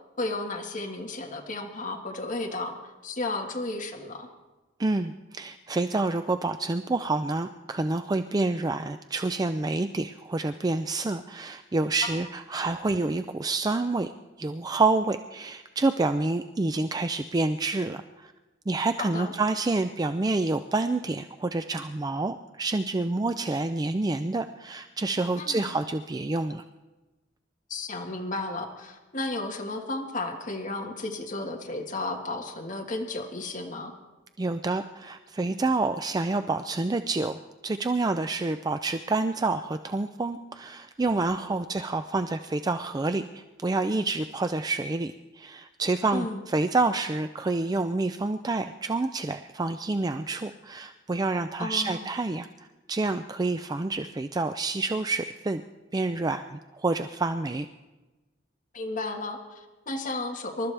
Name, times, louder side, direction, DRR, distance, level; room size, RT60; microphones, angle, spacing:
voice 1, 0.2-4.3 12.0-12.1 19.0-19.3 25.4-25.7 27.7-33.9 46.1-46.4 51.6-52.1 58.7-60.7, left 2 dB, 40° left, 1 dB, 1.6 m, -33 dB
voice 2, 4.8-14.1 14.4-18.3 18.7-26.6 34.4-37.4 37.6-55.6 55.9-57.7, right 3 dB, 20° right, 9 dB, 0.4 m, -28 dB
27.0 x 13.0 x 3.4 m, 1.1 s
head